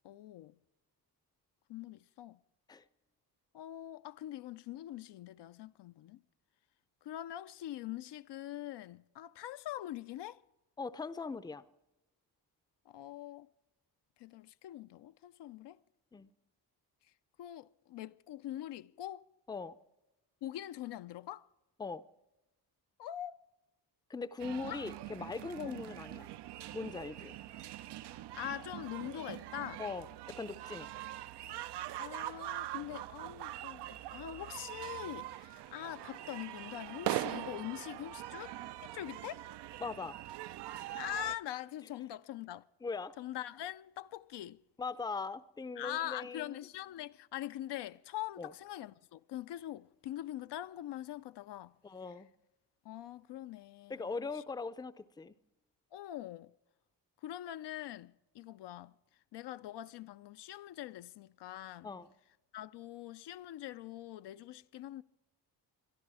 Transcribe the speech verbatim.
오, 국물 있어. 어, 아, 근데 이건 중국 음식인데, 내가 생각하는 거는? 그러면 혹시 이 음식은, 아, 탄수화물이긴 해? 어, 탄수화물이야. 어, 배달을 시켜 먹는다고? 탄수화물에? 응. 그, 맵고 국물이 있고? 어, 고기는 전혀 안 들어가? 어. 근데 국물이 그 맑은 국물은 아니야. 뭔지 알지? 아, 좀 농도가 있다? 어, 약간 녹진. 아, 근데, 아, 아, 혹시, 아, 밥도 아니고 면도 아니고, 혹시 이거 음식 혹시 쫄깃쫄깃해? 맞아. 아, 나 지금 정답, 정답. 뭐야? 정답은 떡볶이. 맞아. 아, 아, 그러네. 띵동댕. 쉬웠네. 아니, 근데 처음 딱 어, 생각이 안 났어. 그냥 계속 빙글빙글 다른 것만 생각하다가, 어. 아, 그러니까 그러네. 어려울 쉬- 거라고 생각했지. 어, 그러면은, 이거 뭐야. 내가, 너가 지금 방금 쉬운 문제를 냈으니까, 어. 나도 쉬운 문제로 내주고 싶긴 한데,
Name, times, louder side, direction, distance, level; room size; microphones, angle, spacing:
voice 1, 0.0-0.6 1.7-2.4 3.5-6.2 7.0-10.4 12.9-13.5 14.2-15.8 17.4-19.3 20.4-21.5 23.0-23.4 24.7-24.8 25.6-25.8 28.0-29.8 32.0-38.5 38.8-39.4 41.0-42.6 43.2-44.6 45.8-51.8 52.8-54.4 55.9-56.5 57.2-58.9 59.3-61.9 62.5-65.0, left 13 dB, 70° left, 0.5 m, -43 dB
voice 2, 10.8-11.6 16.1-16.3 19.5-19.8 21.8-22.0 24.1-26.3 26.7-27.4 29.8-30.0 30.4-30.9 39.8-40.2 42.8-43.1 44.8-46.6 48.4-48.5 51.8-52.3 53.9-55.3 61.8-62.1, left 4 dB, 10° left, 0.5 m, -40 dB
sound 1, 24.4-41.4, right 14 dB, 70° right, 0.5 m, -43 dB
22.0 x 12.0 x 4.8 m
cardioid pair, 80°, 42 cm